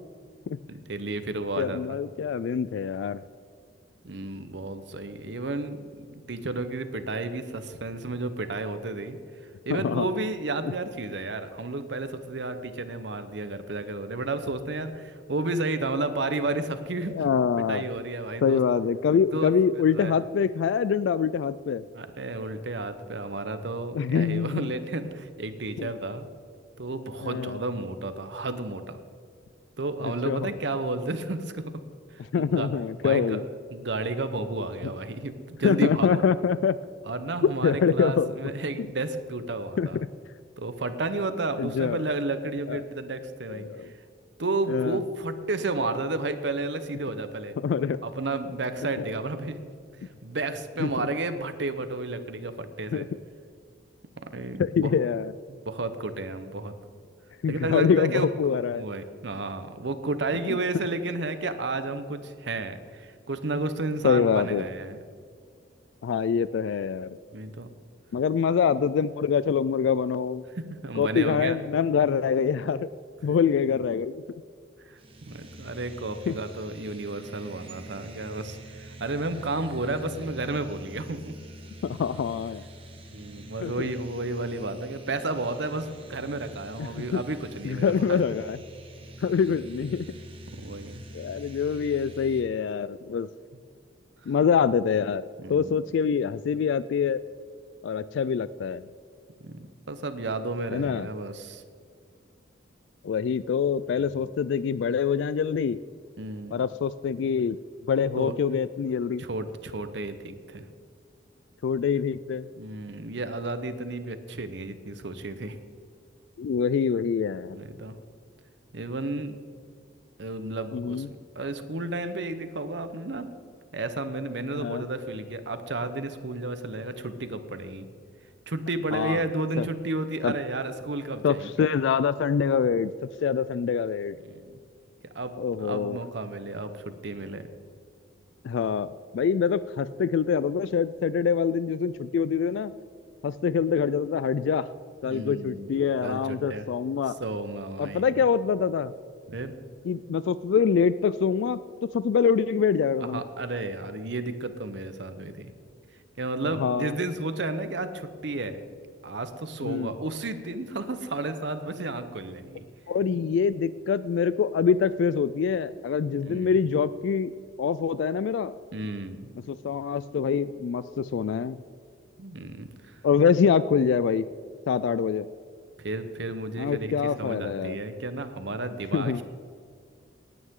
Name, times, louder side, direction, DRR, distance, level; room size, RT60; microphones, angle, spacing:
voice 1, 0.7-2.0 4.0-9.2 9.6-17.3 17.7-18.6 19.3-20.2 21.9-26.3 26.8-29.0 29.8-31.7 32.1-32.7 33.0-33.4 33.7-36.2 37.1-40.0 40.6-43.9 44.4-47.6 48.0-49.6 50.0-53.1 54.2-55.0 55.5-56.7 57.5-58.3 58.7-65.0 67.3-67.7 70.5-71.6 74.9-81.3 83.1-88.2 90.5-91.0 95.4-95.7 99.4-101.6 104.0-104.3 106.2-106.6 108.2-108.3 109.2-110.6 112.5-115.6 117.5-118.0 118.7-119.4 120.2-123.3 123.7-127.9 128.5-131.5 134.2-134.6 135.1-137.5 145.1-146.7 147.2-148.1 149.3-149.5 153.0-155.5 156.2-158.6 159.0-162.6 166.3-166.5 168.7-169.3 172.2-173.0 175.8-179.2, right 2 dB, 70° right, 10 dB, 0.9 m, -32 dB
voice 2, 1.6-3.2 9.7-10.1 17.1-17.8 18.4-21.8 23.9-24.7 25.8-25.9 27.2-27.6 30.3-30.5 32.3-33.4 35.6-36.8 37.6-38.3 39.8-40.1 41.6-42.0 42.7-42.8 43.5-43.9 44.7-45.0 47.6-48.0 50.8-51.1 52.9-53.1 54.6-55.3 57.4-58.9 64.0-64.7 66.0-67.1 68.1-70.4 71.0-72.9 73.2-74.2 76.3-76.4 81.8-82.6 83.6-83.9 86.8-87.2 87.6-88.6 89.2-90.1 91.1-93.3 94.3-95.2 95.5-97.2 97.8-98.9 100.7-101.1 103.0-105.8 106.5-107.6 107.9-109.2 111.6-112.5 116.4-117.6 120.7-121.1 124.5-124.8 128.9-129.2 129.6-129.7 130.2-130.3 131.2-132.9 133.2-134.2 135.4-136.0 138.4-142.7 143.2-144.7 145.0-147.2 147.8-148.9 149.8-153.2 156.6-156.9 159.6-159.9 162.9-167.3 167.6-168.6 169.4-171.6 173.0-174.2 174.7-175.3 176.6-177.8 178.9-179.2, left 6 dB, 75° left, 16 dB, 0.3 m, -25 dB
sound 1, 75.0-92.4, right 1 dB, 30° right, 1.3 m, -46 dB
18.0 x 9.6 x 3.7 m, 2.1 s
head